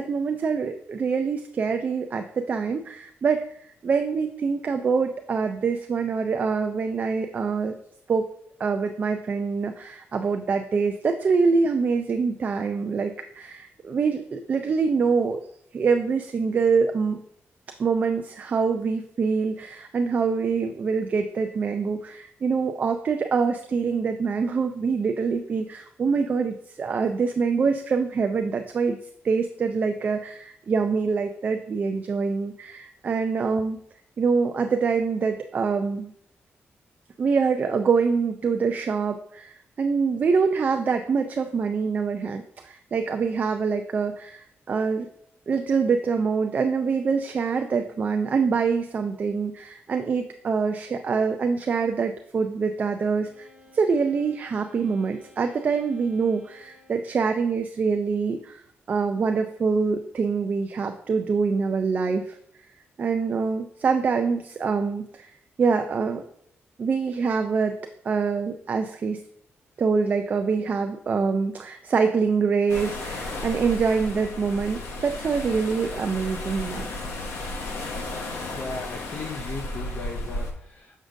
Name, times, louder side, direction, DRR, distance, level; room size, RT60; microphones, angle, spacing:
voice 1, 0.0-7.7 8.1-8.3 8.6-15.4 15.7-17.2 17.8-29.0 29.2-33.8 34.2-36.1 37.2-45.1 45.5-53.5 53.7-58.6 58.9-62.4 63.0-65.3 65.6-66.2 66.8-67.8 68.0-69.2 69.8-76.9, right 5 dB, 35° right, 6 dB, 0.3 m, -25 dB
Wind instrument woodwind instrument, 53.2-57.3, left 2 dB, 10° right, 1.3 m, -55 dB
sound 1, 72.7-80.5, left 2 dB, 75° left, 1.0 m, -34 dB
voice 2, 78.5-81.1, left 3 dB, 45° left, 3 dB, 0.5 m, -37 dB
6.3 x 6.1 x 2.5 m, 0.71 s
wide cardioid pair, 170°, 5 cm